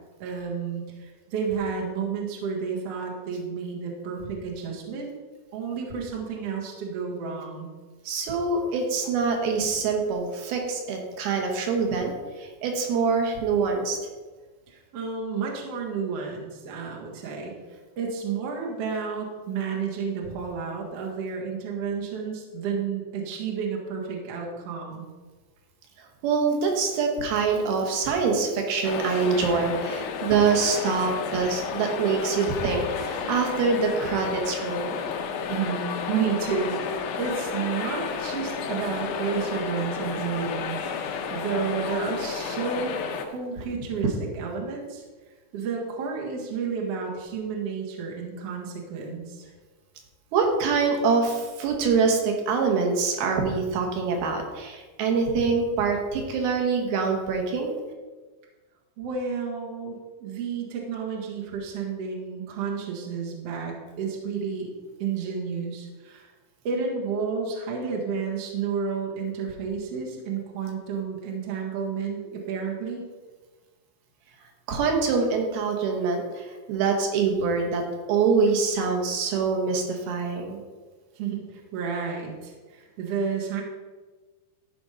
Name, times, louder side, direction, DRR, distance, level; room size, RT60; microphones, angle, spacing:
voice 1, 0.2-5.1 5.5-7.7 14.7-17.5 18.0-25.0 35.5-45.0 45.5-49.4 59.0-64.7 65.0-66.3 66.6-73.0 81.2-83.6, right 5 dB, 50° right, -1 dB, 2.2 m, -31 dB
voice 2, 8.0-14.0 26.0-34.9 50.3-57.7 74.7-80.6, right 5 dB, 75° right, 2 dB, 3.0 m, -25 dB
sound 1, 28.8-43.2, left 6 dB, 75° left, 2.0 m, -32 dB
13.5 x 5.2 x 5.0 m, 1.3 s
omnidirectional pair, 4.4 m